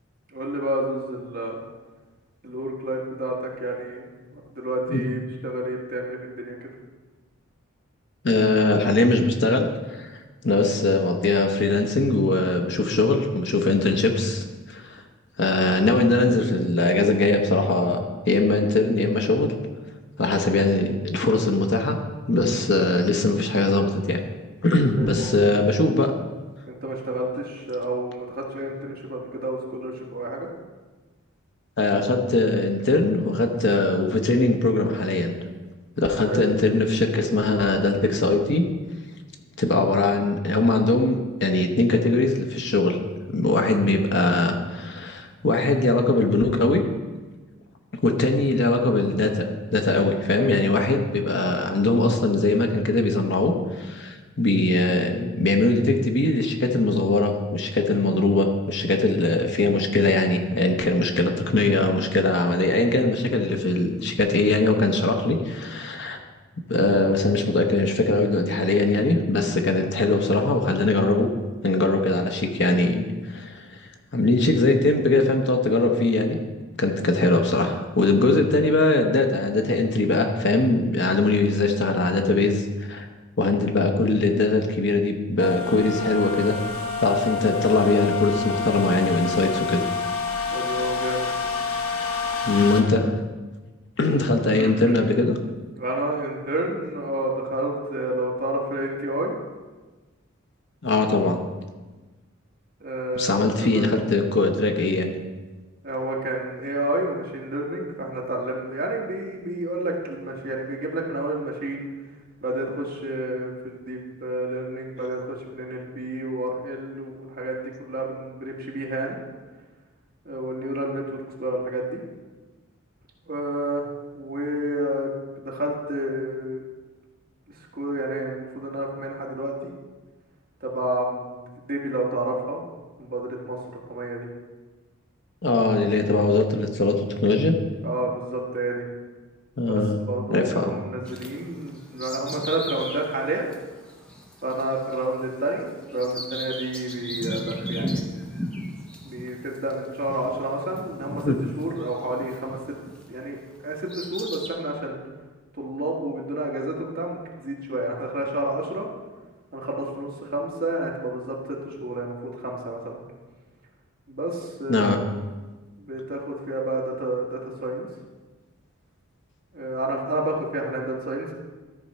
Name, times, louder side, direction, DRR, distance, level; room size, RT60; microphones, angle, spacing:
voice 1, 0.3-1.5 2.4-6.7 24.9-25.4 26.7-30.5 36.2-36.4 90.5-91.3 94.2-95.0 95.8-99.3 102.8-103.9 105.8-111.9 112.4-119.2 120.2-122.0 123.3-123.8 124.1-125.1 125.4-126.7 127.7-129.7 130.6-132.6 133.0-133.6 133.9-134.3 137.8-138.9 139.6-143.5 144.4-148.1 149.0-152.6 153.1-155.0 155.6-158.9 159.5-163.0 164.1-165.0 165.8-167.9 169.5-171.3, right 1 dB, 45° right, -2 dB, 1.6 m, -30 dB
voice 2, 8.2-10.1 10.4-15.0 15.4-19.5 20.2-22.0 22.3-24.2 24.6-26.1 31.8-35.3 36.0-38.6 39.6-43.0 43.3-46.8 48.0-49.5 49.7-66.2 66.7-71.3 71.6-76.4 76.8-83.0 83.4-86.6 87.0-89.8 92.4-93.2 94.0-95.4 100.8-101.4 103.2-105.1 135.4-136.9 137.2-137.6 139.6-140.0 140.3-140.7 151.2-151.4 164.7-165.0, left 2 dB, 55° left, 5 dB, 0.9 m, -21 dB
sound 1, 85.4-92.8, left 5 dB, 90° left, 1.1 m, -28 dB
Bird vocalization bird call bird song, 141.1-153.1 153.6-154.5, equal, 5° left, 0.7 m, -36 dB
13.5 x 5.1 x 4.2 m, 1.2 s
head